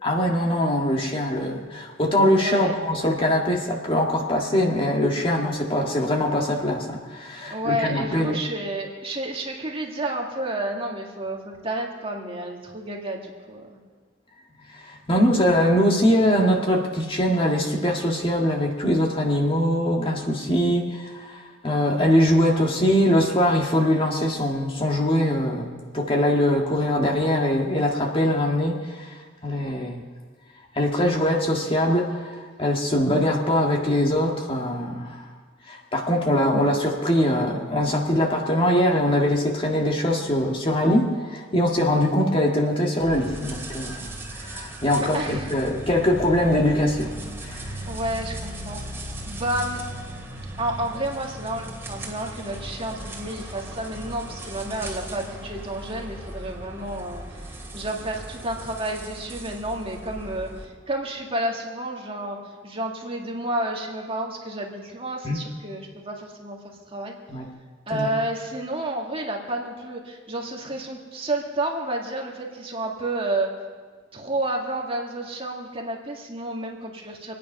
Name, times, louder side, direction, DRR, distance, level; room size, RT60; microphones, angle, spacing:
voice 1, 0.0-8.4 15.1-21.4 21.6-28.8 29.4-30.0 30.7-35.2 35.7-44.1 44.4-47.1 47.4-47.6 65.2-65.4 67.3-67.5 67.9-68.1, left 1 dB, 30° left, 0 dB, 1.7 m, -22 dB
voice 2, 2.4-2.8 7.5-13.8 45.0-45.6 47.9-48.8 49.3-49.8 50.6-57.4 57.7-62.4 62.6-66.6 66.9-67.2 67.9-73.5 74.1-77.4, right 1 dB, 30° right, 0 dB, 1.9 m, -30 dB
sound 1, 43.0-60.6, right 1 dB, 15° right, 2.7 m, -37 dB
25.5 x 9.5 x 5.5 m, 1.5 s
head